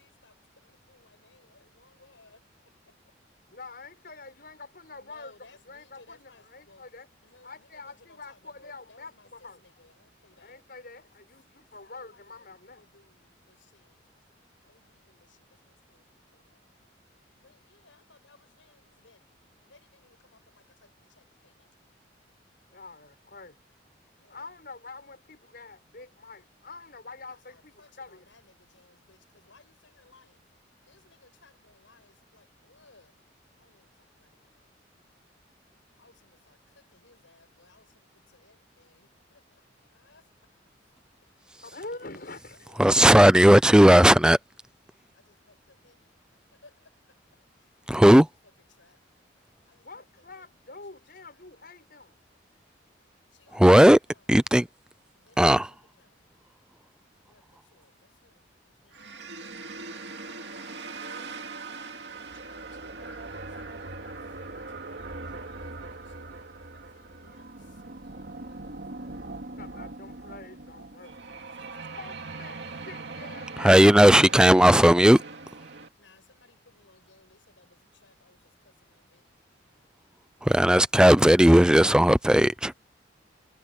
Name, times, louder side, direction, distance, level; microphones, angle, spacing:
voice 1, 0.0-0.3 0.9-2.4 4.9-6.8 7.2-10.6 11.8-12.4 12.8-14.0 14.6-16.6 17.4-19.3 19.6-21.7 24.2-24.4 27.3-30.4 30.8-33.2 33.5-34.7 36.0-40.2 41.2-41.3 42.5-43.2 45.1-46.1 46.5-46.9 47.6-48.1 48.7-49.0 49.7-50.0 50.4-50.5 51.2-51.4 53.3-54.2 55.1-55.6 56.0-56.2 57.2-59.3 61.2-64.7 65.2-69.2 76.0-79.4 79.7-80.0, left 3 dB, 85° left, 6.8 m, -61 dB
voice 2, 3.5-9.6 10.3-12.8 22.7-23.6 24.3-28.3 41.5-42.7 49.8-52.1 61.0-61.9 69.6-71.2 71.7-74.2, left 3 dB, 50° left, 7.5 m, -46 dB
voice 3, 42.8-44.4 47.9-48.3 53.5-54.0 54.3-54.7 55.4-55.7 73.6-75.2 80.4-82.7, right 1 dB, 5° right, 0.5 m, -16 dB
sound 1, 58.9-75.9, right 3 dB, 60° right, 2.7 m, -41 dB
head